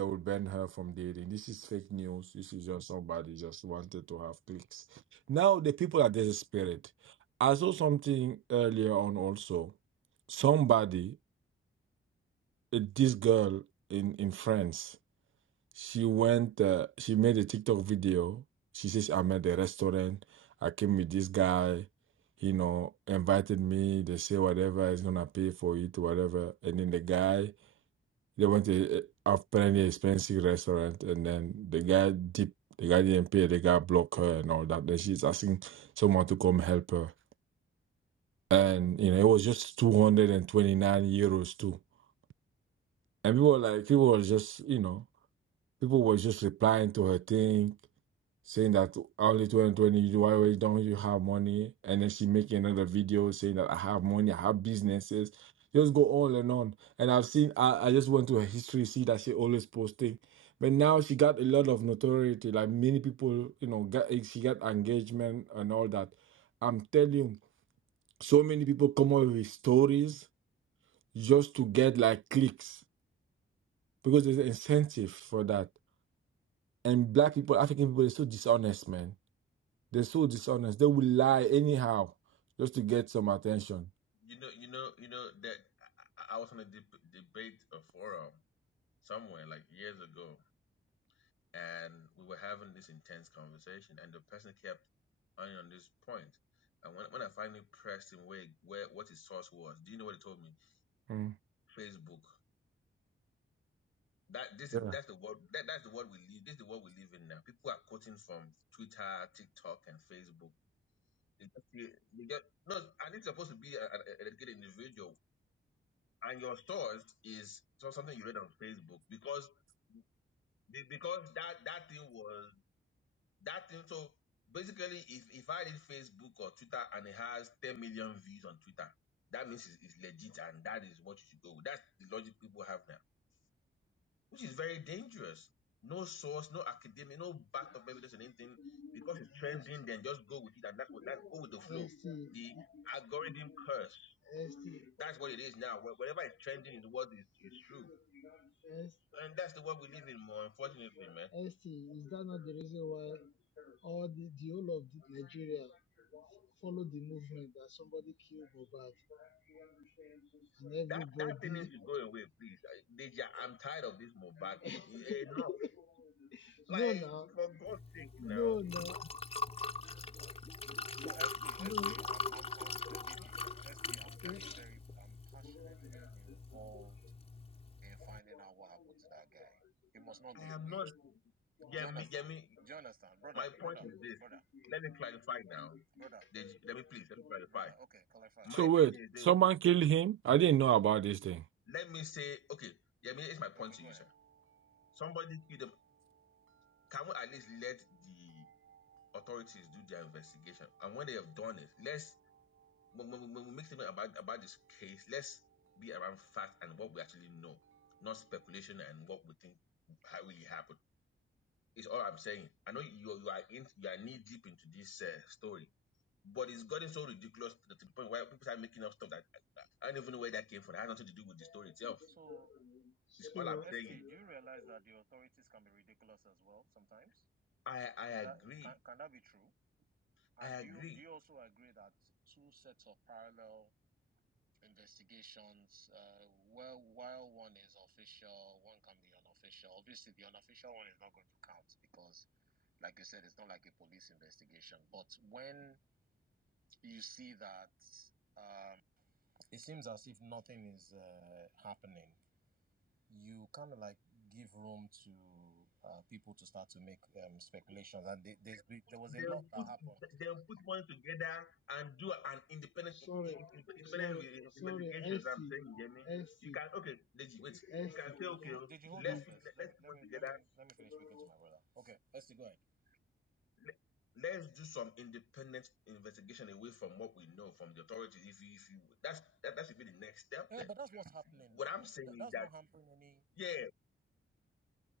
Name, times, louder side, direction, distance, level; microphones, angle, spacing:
voice 1, 0.0-5.0 5.3-6.8 7.4-9.7 10.3-11.2 12.7-13.6 13.9-15.0 15.8-18.4 18.7-20.2 20.6-21.9 22.4-27.5 28.4-32.5 32.8-37.1 38.5-41.8 43.2-45.0 45.8-47.8 48.5-60.2 60.6-66.1 66.6-67.4 68.2-70.3 71.2-72.8 74.0-75.7 76.8-79.1 79.9-82.1 82.6-83.9 101.1-101.3 104.7-104.9 188.6-188.9 189.2-191.4, right 11 dB, 75° right, 0.4 m, -29 dB
voice 2, 84.2-88.4 89.0-90.4 91.5-94.8 95.4-96.3 96.8-100.7 101.7-102.4 104.3-110.5 111.4-115.2 116.2-119.5 120.7-122.5 123.4-124.2 124.5-128.9 129.3-133.0 134.3-135.5 135.8-138.6 138.9-141.9 142.3-142.6 142.8-144.1 145.0-147.9 149.1-151.3 160.9-165.5 166.7-167.1 167.4-168.6 180.3-181.1 181.6-182.5 183.3-184.2 184.7-185.8 186.3-187.7 188.4-189.3 191.7-194.1 195.0-195.8 196.9-198.5 199.1-202.1 202.9-205.4 205.8-207.6 208.0-209.6 209.9-210.8 211.8-215.7 216.2-219.3 219.6-222.0 223.2-224.0 227.6-228.7 230.4-231.0 259.2-259.9 260.2-266.1 266.4-267.6 268.0-268.7 269.0-269.2 269.6-270.4 273.6-273.8 274.1-280.7 281.5-282.5 283.4-283.7, left 7 dB, 85° left, 5.1 m, -45 dB
voice 3, 138.6-139.6 140.9-143.7 144.3-145.4 145.7-145.9 146.5-146.6 147.5-149.0 149.3-149.4 150.6-161.9 163.4-163.5 164.4-167.3 168.0-169.1 170.2-170.3 170.7-171.1 171.6-172.1 172.8-174.6 175.4-176.9 178.0-179.7 180.0-180.2 180.8-180.9 181.6-181.8 183.9-184.1 184.6-185.7 186.0-186.1 186.4-186.9 187.2-187.3 221.4-221.7 222.3-223.7 224.0-224.2 224.6-224.8 262.9-264.3 264.6-266.6 267.4-268.3 268.9-269.2 270.0-270.2 270.8-271.3, left 7 dB, 65° left, 1.5 m, -46 dB
Liquid, 167.7-178.2, left 4 dB, 30° left, 5.1 m, -43 dB
voice 4, 171.0-173.4 173.6-177.0 177.8-179.6 179.9-180.8 181.7-182.3 182.6-183.9 184.2-184.4 186.0-186.3 187.5-188.9 193.6-194.0 222.2-222.5 223.6-227.2 228.1-229.5 230.4-233.7 234.6-241.6 241.9-242.2 242.8-245.8 246.8-248.8 249.4-252.2 253.1-259.9 268.3-272.6 272.9-273.0 280.5-283.2, right 5 dB, 45° right, 6.2 m, -54 dB
sound 1, 193.6-208.6, right 8 dB, 90° right, 7.0 m, -68 dB
wide cardioid pair, 180°, 21 cm